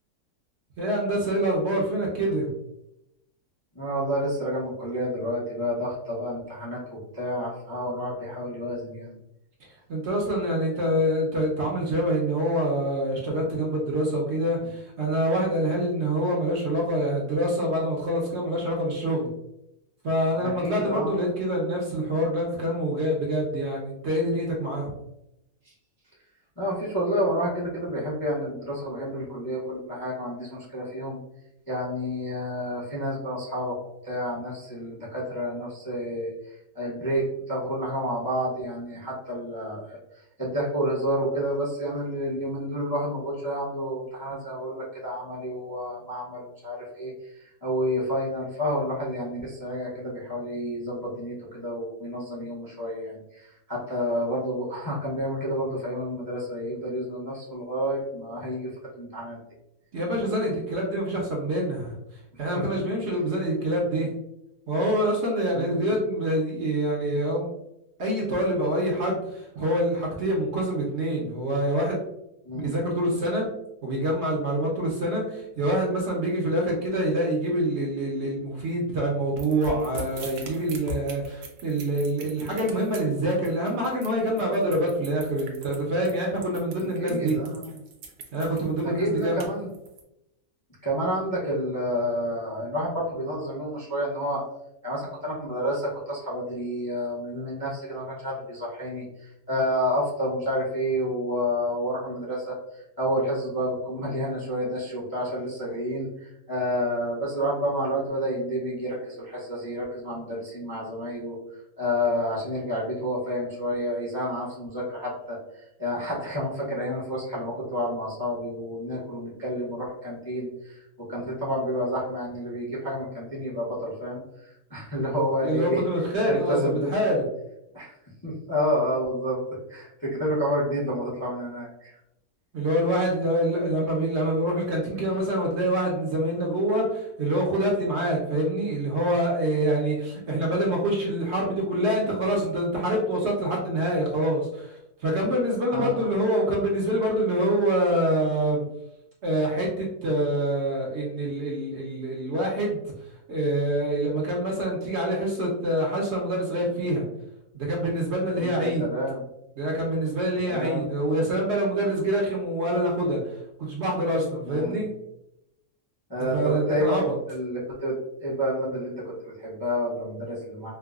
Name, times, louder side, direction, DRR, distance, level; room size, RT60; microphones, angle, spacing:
voice 1, 0.8-2.5 9.9-19.3 20.0-24.9 59.9-62.0 62.4-64.1 64.7-67.5 68.0-72.0 72.5-73.5 73.8-87.4 88.3-89.4 125.4-126.6 126.9-127.2 132.5-148.6 149.2-152.8 153.3-157.0 157.5-158.8 159.6-164.9 166.3-167.1, right 1 dB, 60° right, -2 dB, 0.8 m, -26 dB
voice 2, 3.7-9.1 20.4-21.2 26.6-31.2 31.7-33.7 34.0-36.3 36.7-40.0 40.4-47.1 47.4-58.7 59.0-59.4 62.5-62.6 65.5-65.8 72.4-72.7 87.0-87.7 88.8-89.7 90.8-94.4 94.8-111.4 111.8-115.4 115.8-120.8 121.1-125.8 126.3-126.9 127.7-127.9 128.2-129.4 129.7-131.9 145.7-146.1 158.4-159.2 160.5-160.8 164.4-164.8 166.1-167.0 167.3-167.9 168.2-170.7, equal, 25° left, -6 dB, 0.5 m, -29 dB
sound 1, 79.4-90.0, right 2 dB, 80° right, 1.2 m, -41 dB
4.5 x 2.0 x 2.3 m, 0.85 s
omnidirectional pair, 1.6 m